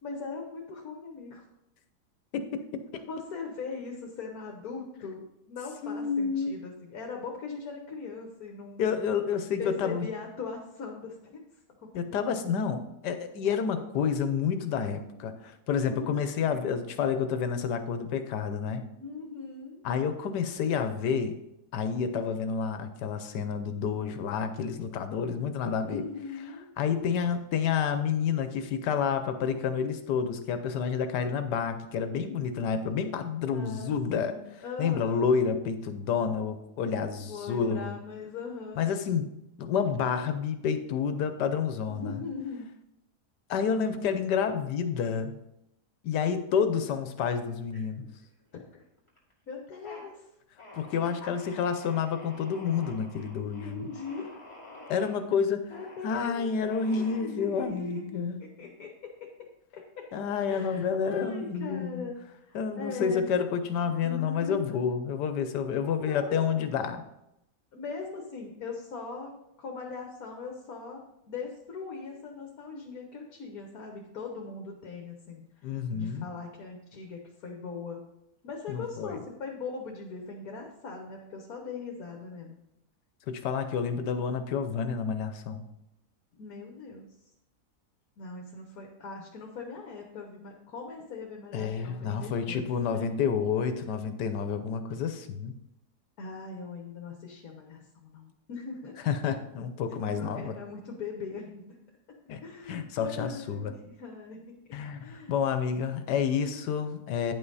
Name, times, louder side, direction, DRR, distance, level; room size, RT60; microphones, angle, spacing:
voice 1, 0.0-1.4 2.9-8.9 9.6-11.4 11.8-11.9 15.1-15.3 15.8-16.1 19.0-19.8 25.8-26.7 33.5-35.3 37.0-38.8 41.9-42.7 48.5-48.8 49.5-50.3 51.2-51.3 53.4-54.3 55.7-56.5 57.0-58.9 59.7-59.8 60.5-63.3 63.8-64.6 65.8-66.8 67.7-71.0 71.3-78.0 78.4-82.5 86.3-87.1 88.2-93.0 96.2-98.9 99.9-101.8 102.4-104.6 105.0-105.3, left 4 dB, 65° left, 1 dB, 1.5 m, -40 dB
voice 2, 2.3-3.0 5.8-6.6 8.8-10.1 11.9-18.8 19.8-21.4 21.7-26.1 26.8-34.3 34.8-38.0 38.8-39.3 39.6-42.2 43.5-45.4 46.0-48.1 50.7-53.9 54.9-55.7 56.0-58.4 60.1-62.1 62.5-67.0 75.6-76.3 78.7-79.2 83.3-85.7 91.5-95.5 99.0-100.5 102.3-102.4 102.7-103.7 104.7-107.3, left 6 dB, 90° left, 9 dB, 1.4 m, -29 dB
sound 1, 47.7-48.5 48.8-49.3 49.7-50.1 50.6-55.2 55.7-56.0 56.6-57.7, left 2 dB, 20° left, 2.1 m, -49 dB
9.6 x 5.6 x 4.0 m, 0.85 s
omnidirectional pair, 1.7 m